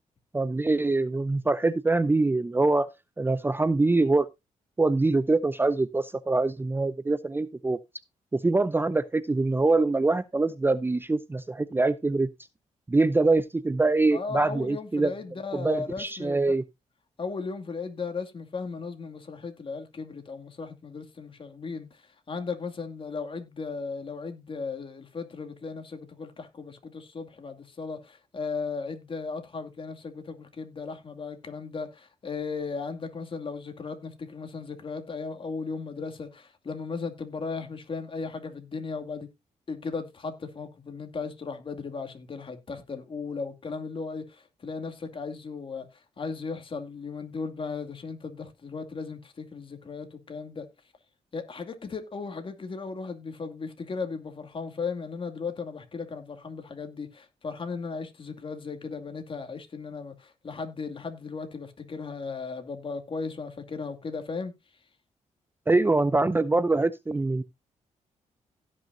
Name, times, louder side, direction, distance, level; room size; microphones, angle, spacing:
voice 1, 0.3-2.9 3.2-4.3 4.8-7.8 8.3-12.3 12.9-15.1 15.5-16.6 65.7-67.4, right 3 dB, 15° right, 0.6 m, -24 dB
voice 2, 14.1-16.5 17.2-39.3 39.7-50.7 51.3-64.5, left 4 dB, 40° left, 2.4 m, -36 dB
16.5 x 6.2 x 2.7 m
cardioid pair, 90°, 13 cm